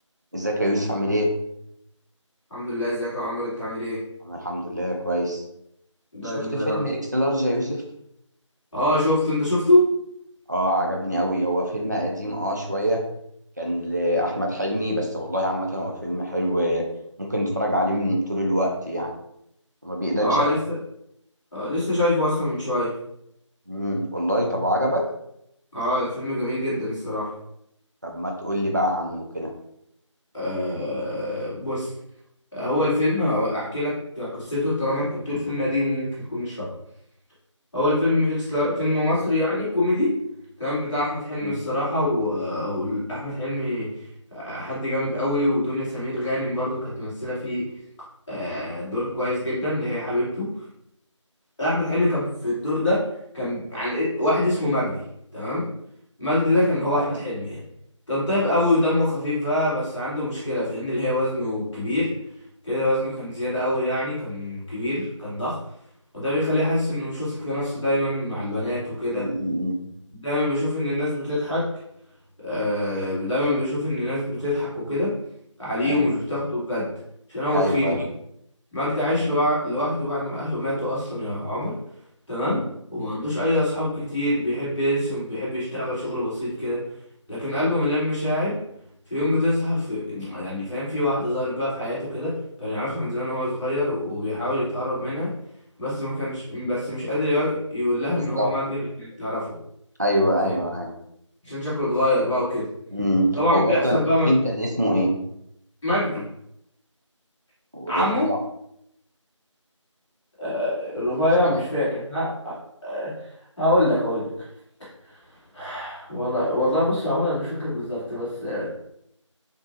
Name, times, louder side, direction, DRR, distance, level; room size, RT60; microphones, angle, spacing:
voice 1, 0.3-1.3 4.2-5.4 6.3-7.8 10.5-13.0 13.6-16.9 17.2-19.1 19.8-20.5 23.7-25.1 28.0-29.5 41.4-41.6 56.9-57.1 68.5-68.8 69.1-69.8 75.8-76.0 77.5-78.0 79.2-79.4 82.4-82.6 98.2-98.5 100.0-100.9 102.9-105.1 107.7-108.4 111.4-111.6, equal, 35° right, 0 dB, 0.4 m, -25 dB
voice 2, 2.5-4.0 6.1-6.8 8.7-9.8 20.2-20.8 21.5-22.9 25.7-27.3 30.3-31.9 32.5-36.7 37.7-40.1 40.6-43.9 44.3-47.6 48.3-50.5 51.6-53.0 53.3-55.0 55.3-55.6 56.2-57.6 58.1-62.1 62.6-65.6 66.1-69.2 70.1-71.6 72.4-75.1 75.6-76.9 77.3-78.0 78.7-81.7 82.3-82.6 82.9-86.8 87.3-88.6 89.1-92.3 92.6-95.3 95.8-99.4 100.4-100.6 101.4-102.7 103.3-104.3 105.8-106.2 107.9-108.3 110.4-113.1 113.6-114.2 115.1-115.2 115.5-118.7, left 1 dB, 5° left, -22 dB, 1.4 m, -25 dB
3.7 x 2.8 x 2.7 m, 0.76 s
figure-of-eight pair, 170°, 16 cm